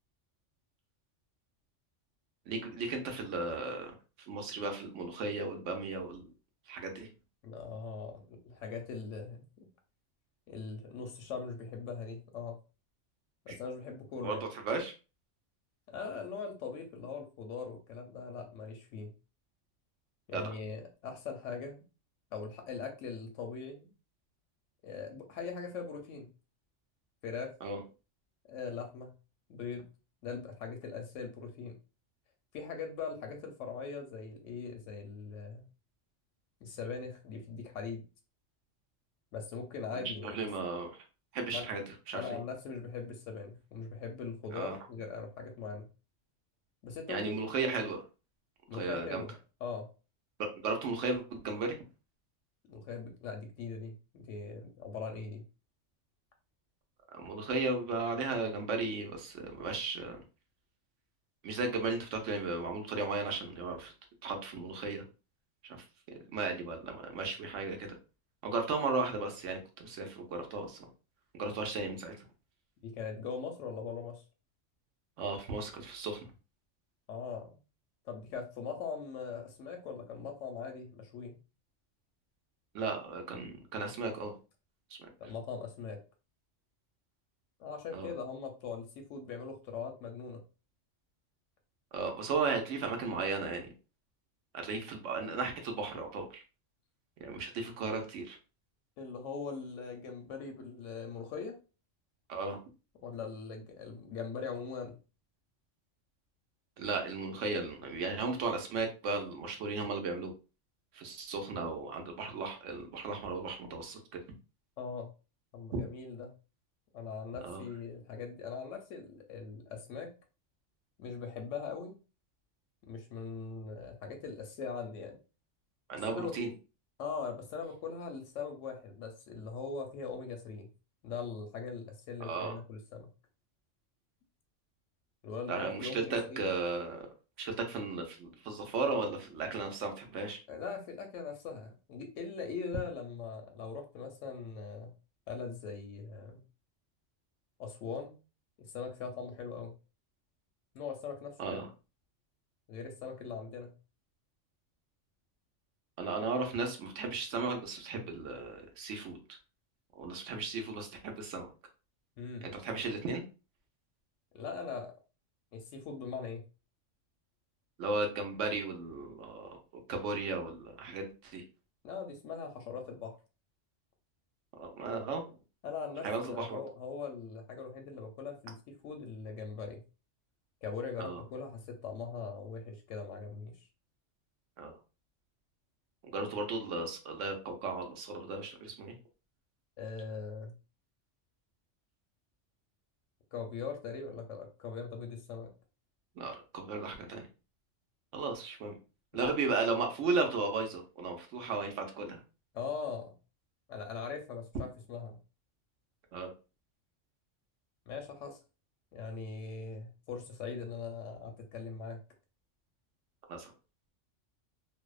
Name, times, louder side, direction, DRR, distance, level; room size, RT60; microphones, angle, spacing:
voice 1, 2.5-6.3 6.7-7.1 13.5-13.6 14.2-14.9 20.3-20.5 27.6-27.8 39.9-41.0 41.3-42.4 44.5-44.8 47.1-48.0 48.7-49.2 50.4-51.8 57.1-60.2 61.4-63.9 64.2-65.0 65.6-68.0 68.4-70.8 71.3-72.2 75.2-76.3 82.7-84.3 87.9-88.1 91.9-93.7 94.5-96.4 97.2-98.4 102.3-102.6 106.8-110.3 110.9-114.0 115.7-115.8 117.4-117.6 125.9-126.5 132.2-132.6 135.5-137.1 137.4-140.4 151.4-151.7 156.0-159.2 160.0-161.5 162.4-163.2 167.8-171.4 174.6-175.2 176.0-176.6 181.0-181.2 184.6-184.7 186.1-188.9 196.2-197.3 198.1-198.8 199.1-202.2 206.1-206.3 213.3-213.5, right 3 dB, 80° right, 4 dB, 1.0 m, -35 dB
voice 2, 7.4-9.7 10.5-12.6 13.4-14.4 15.9-19.1 20.3-21.8 22.3-23.9 24.8-26.3 27.2-27.5 28.5-29.2 29.5-29.9 30.2-31.8 32.5-35.7 36.6-38.0 39.3-40.4 41.5-41.7 42.1-45.9 46.8-47.3 48.7-49.9 52.6-55.5 72.8-74.2 77.1-77.6 78.1-81.3 85.2-86.0 87.6-90.4 99.0-101.6 103.0-105.0 114.8-115.1 115.5-116.4 116.9-120.1 121.0-122.0 122.8-125.2 126.1-126.3 127.0-130.7 131.0-133.1 135.2-136.5 140.5-144.9 145.3-146.4 147.6-148.1 148.6-149.8 150.7-151.6 152.7-153.7 162.2-162.5 164.3-164.9 165.5-166.4 171.8-173.1 175.6-179.8 180.6-183.6 189.8-190.6 193.3-195.5 202.5-203.2 203.7-205.2 207.9-208.4 208.9-212.0, left 5 dB, 85° left, 4 dB, 0.9 m, -41 dB
2.6 x 2.1 x 2.3 m, 0.32 s
omnidirectional pair, 1.3 m